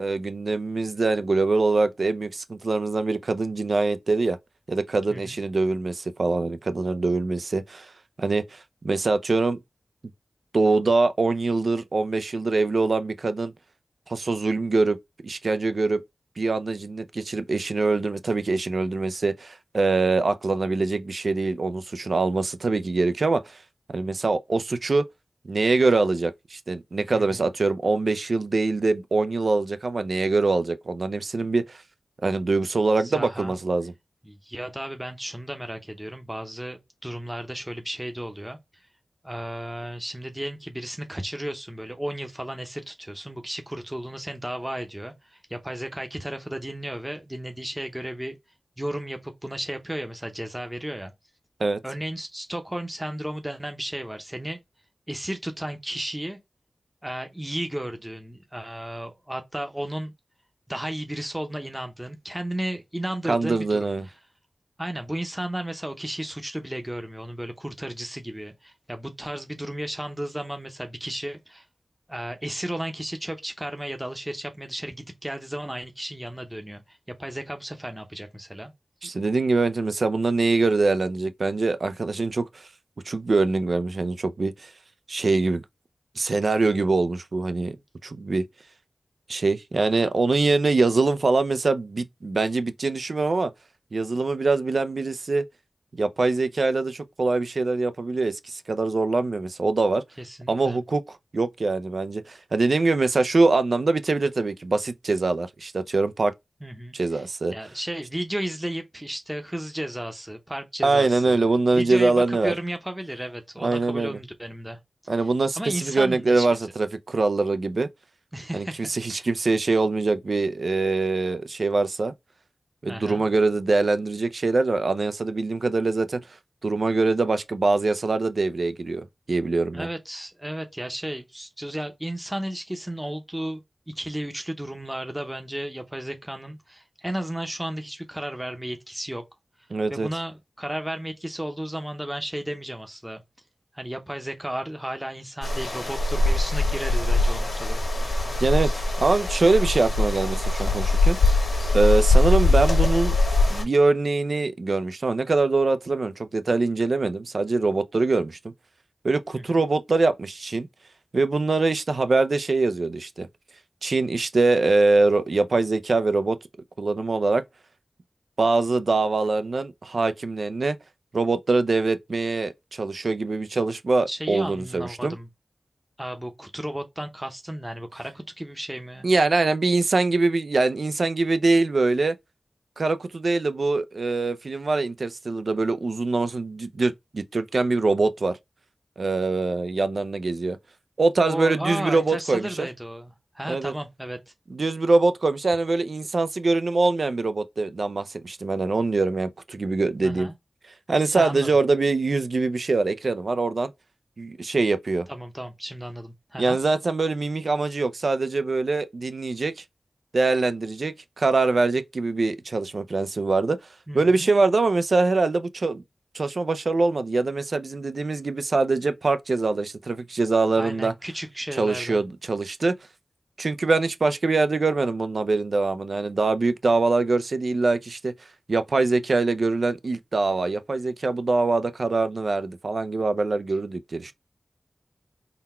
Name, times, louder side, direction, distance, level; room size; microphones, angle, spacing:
voice 1, 0.0-4.4 4.7-7.9 8.2-9.6 10.5-13.5 14.1-15.0 15.2-16.0 16.4-23.6 23.9-25.1 25.5-31.8 32.2-33.9 51.6-51.8 63.3-64.1 79.0-82.7 83.1-84.7 85.1-85.6 86.2-87.8 88.0-88.4 89.3-93.5 93.9-95.4 96.0-100.0 100.5-106.3 106.9-107.5 110.8-112.5 113.6-114.2 115.1-117.9 118.5-122.1 122.8-126.2 126.6-129.9 139.7-140.1 148.4-151.2 151.7-153.2 153.5-158.5 159.0-160.7 161.1-163.3 163.8-166.4 166.8-167.4 168.4-170.8 171.1-175.1 179.0-182.2 182.8-188.4 189.0-190.6 191.0-192.7 193.5-193.7 194.5-200.3 200.9-203.7 204.2-205.1 206.4-209.6 210.1-213.6 213.9-215.8 216.1-220.9 221.6-222.7 223.4-228.1 228.5-234.1, right 3 dB, 70° right, 0.4 m, -23 dB
voice 2, 27.1-27.5 33.0-33.6 34.2-38.6 39.2-48.3 48.8-51.1 51.8-54.6 55.1-56.4 57.0-60.1 60.7-63.9 64.8-71.6 72.1-78.7 89.7-90.1 100.2-100.8 106.6-107.2 107.5-111.5 111.7-114.8 115.2-115.3 115.6-116.7 118.3-119.2 122.9-123.2 129.7-133.6 133.9-139.2 139.9-143.2 143.7-147.8 159.3-159.6 174.1-175.3 176.0-179.1 191.3-194.2 200.0-200.3 201.1-201.5 205.1-206.6 213.9-214.3 220.6-222.0, right 1 dB, 10° right, 0.7 m, -34 dB
sound 1, 145.4-153.6, left 2 dB, 75° left, 1.3 m, -22 dB
3.9 x 2.2 x 4.2 m
wide cardioid pair, 60°, 0 cm